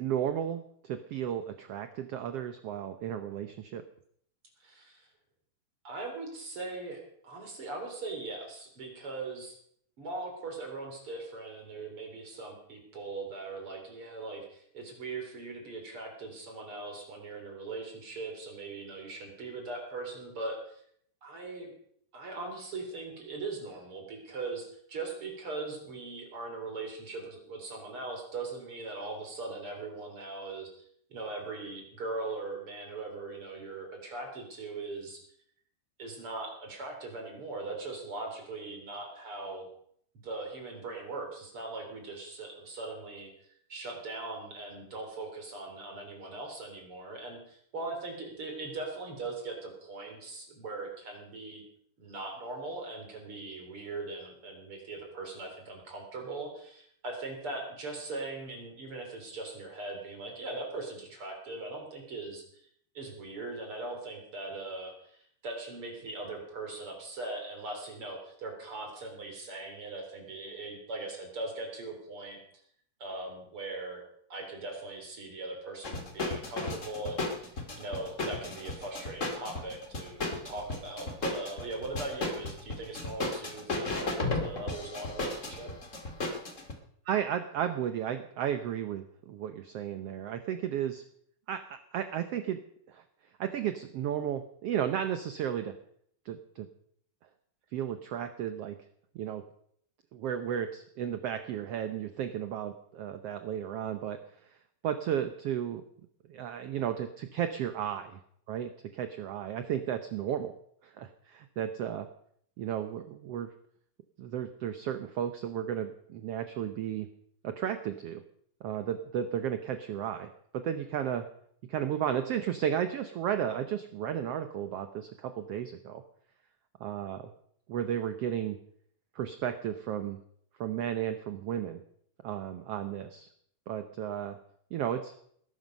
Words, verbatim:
normal to feel attracted to others while in a relationship? I would say honestly, I would say yes, because while of course everyone's different and there may be some people that are like, yeah, like it's weird for you to be attracted to someone else when you're in a relationship, so maybe you know you shouldn't be with that person, but I I honestly think it is normal because just because we are in a relationship with, with someone else doesn't mean that all of a sudden everyone now is, you know, every girl or man, whoever, you know, you're attracted to is is not attractive anymore. That's just logically not how the human brain works. It's not like we just su- suddenly shut down and don't focus on on anyone else anymore. And well, I think it, it it definitely does get to points where it can be not normal and can be weird and, and make the other person, I think, uncomfortable. I think that just saying, and even if it's just in your head, being like, yeah, that person's attractive, I don't think is is weird, and I don't think that uh that should make the other person upset unless you know they're constantly saying it. I think it, it like I said, does get to a point um, where I could definitely see the other person being uncomfortable, and you know that can be a frustrating topic to talk about. But, uh, yeah, what about you? Is, do you think it's normal to feel uh, others want a relationship? I, I I'm with you. I I agree with what you're saying there. I think it is. I I, I think it. I think it's normal. You know, not necessarily to to to feel attracted, like you know, where where it's in the back of your head and you're thinking about uh, that later on, but but to to uh, you know to to catch your eye, right? To catch your eye. I think that's normal. that uh, you know we're, we're there's there's certain folks that we're going to naturally be attracted to, uh, that that they're going to catch your eye. But then you kind of you kind of move on. It's interesting. I just read a I just read an article about this a couple days ago, uh, where they were getting perspective from from men and from women um, on this. But uh, you know, it's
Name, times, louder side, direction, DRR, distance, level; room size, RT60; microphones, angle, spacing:
voice 1, 0.0-3.8 87.1-91.0 91.5-92.6 92.9-93.0 93.4-95.8 96.2-96.7 97.7-98.8 99.1-99.4 100.1-104.2 104.8-105.8 106.3-108.2 108.5-110.5 110.8-112.1 112.6-113.5 114.2-117.1 117.4-118.2 118.6-121.2 121.7-126.0 126.8-127.3 127.7-128.6 129.1-130.2 130.6-131.8 132.2-133.3 133.7-134.4 134.7-135.1, right 9 dB, 70° right, 9 dB, 1.5 m, -33 dB
voice 2, 4.6-5.1 5.8-9.6 10.0-20.6 21.2-21.7 22.1-30.8 31.1-35.3 36.0-39.7 40.1-43.3 43.7-51.6 52.0-62.4 62.9-72.4 73.0-74.0 74.3-85.7, right 3 dB, 45° right, 2 dB, 4.2 m, -40 dB
sound 1, 75.8-86.7, left 2 dB, 25° left, 2.2 m, -34 dB
19.5 x 11.5 x 5.3 m, 0.66 s
omnidirectional pair, 3.7 m